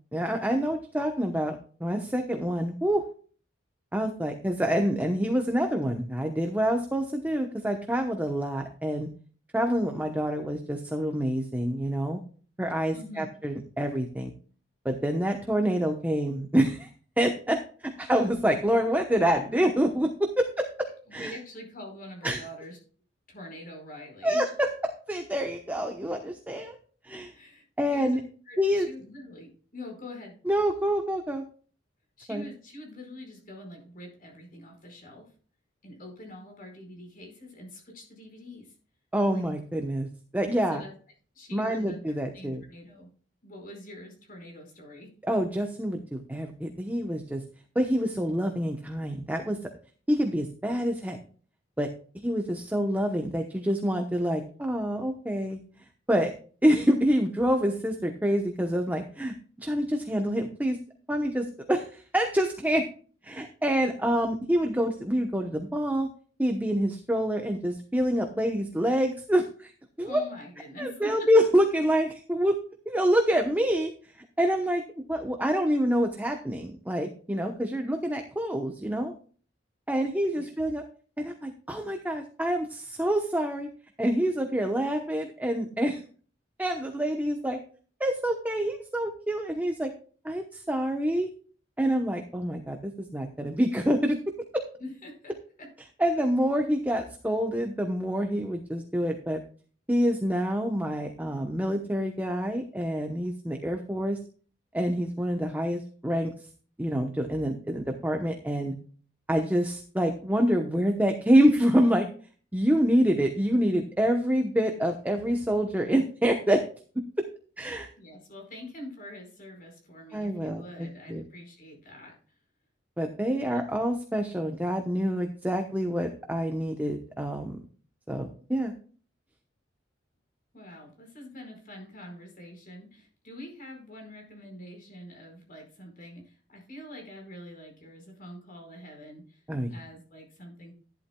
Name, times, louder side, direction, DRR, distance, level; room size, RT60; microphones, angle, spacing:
voice 1, 0.1-3.0 3.9-9.1 9.5-12.2 12.6-14.3 14.8-16.9 17.2-21.3 22.2-22.4 24.2-24.7 25.1-26.8 27.0-27.3 27.8-28.2 28.6-28.9 30.5-31.4 32.3-32.4 39.1-40.1 40.3-40.8 41.5-42.6 45.3-47.4 47.7-49.6 50.1-51.2 51.8-51.9 52.1-56.3 56.6-60.8 61.1-62.8 63.2-66.1 66.4-69.7 70.0-70.2 70.8-72.6 72.9-74.8 75.1-79.1 79.9-80.8 81.2-83.7 84.0-86.0 86.6-87.6 88.0-89.9 90.2-91.3 91.8-94.2 94.5-94.6 96.0-99.4 99.9-104.2 104.7-106.3 106.8-108.7 109.3-112.1 112.5-116.6 117.6-117.9 120.1-121.2 123.0-127.6 128.1-128.7 139.5-139.7, equal, 10° right, 4 dB, 0.9 m, -27 dB
voice 2, 12.9-13.3 18.0-18.1 21.1-22.8 23.3-24.4 27.3-27.6 27.9-28.2 28.4-30.3 32.2-35.3 35.8-38.8 39.3-39.4 40.7-40.9 41.3-43.1 43.4-45.1 70.0-71.3 80.3-80.5 94.8-95.3 95.6-95.7 118.0-122.4 123.5-123.6 130.5-139.4 139.7-140.7, left 1 dB, 50° left, 2 dB, 4.9 m, -45 dB
11.5 x 11.0 x 2.3 m, 0.41 s
head